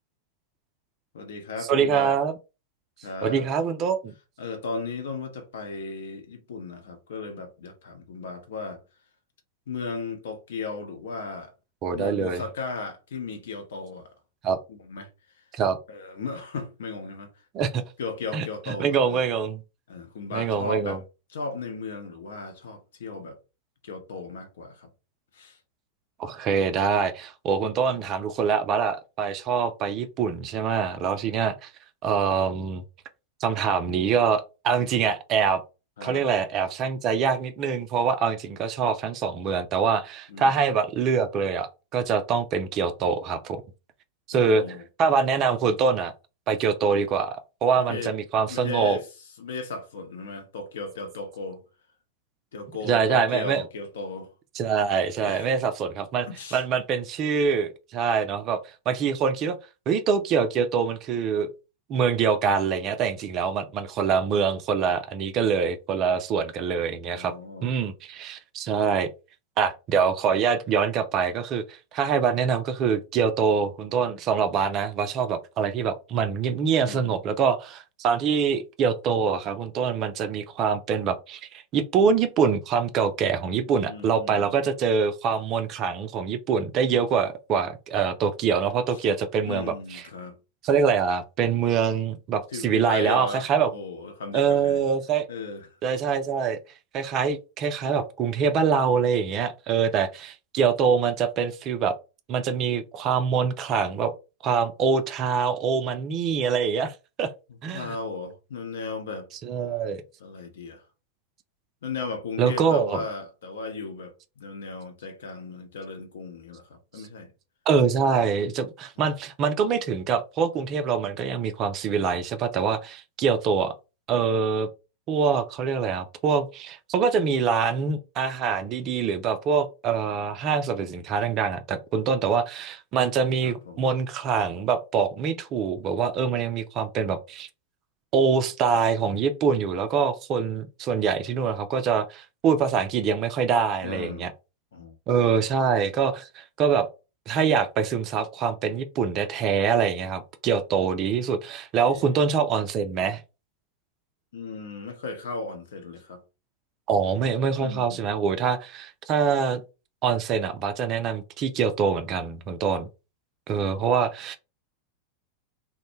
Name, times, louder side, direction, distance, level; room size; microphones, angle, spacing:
voice 1, 1.1-2.1 3.0-3.5 4.4-8.8 9.7-11.5 11.9-14.1 14.7-15.1 15.4-15.5 15.9-17.4 18.0-19.2 19.9-21.0 21.3-23.4 23.8-24.9 25.3-25.6 27.9-28.0 36.0-36.3 40.3-40.6 44.3-44.8 47.8-48.2 48.5-49.1 49.4-51.6 52.5-54.3 55.3-55.5 56.2-56.6 67.1-67.7 76.8-77.2 83.8-84.5 88.9-89.0 89.4-90.4 92.5-94.8 95.3-95.8 107.7-109.3 110.2-110.8 111.8-117.3 119.0-119.1 133.4-133.9 143.8-144.3 144.7-145.0 145.4-145.5 151.9-152.2 154.3-156.2 157.6-158.0, left 3 dB, 60° left, 0.7 m, -35 dB
voice 2, 1.7-2.3 3.2-4.1 11.8-12.4 14.4-14.6 15.5-15.8 17.5-17.8 18.3-19.6 20.3-21.0 26.2-31.7 32.0-32.8 33.4-35.6 36.0-43.6 44.3-44.6 45.0-46.1 46.5-49.0 52.8-53.6 54.6-59.6 59.9-61.5 61.9-67.3 67.6-69.1 69.6-90.0 90.6-93.7 94.3-95.3 95.8-96.6 96.9-102.0 102.3-104.1 104.4-107.3 107.6-108.0 109.4-110.0 112.4-113.0 117.7-123.7 124.1-124.7 125.1-137.5 138.1-144.3 145.1-146.9 147.3-153.2 156.9-159.6 160.0-162.9 163.5-164.4, right 6 dB, 35° right, 0.3 m, -24 dB
2.1 x 2.0 x 3.0 m
figure-of-eight pair, 90°, 0 cm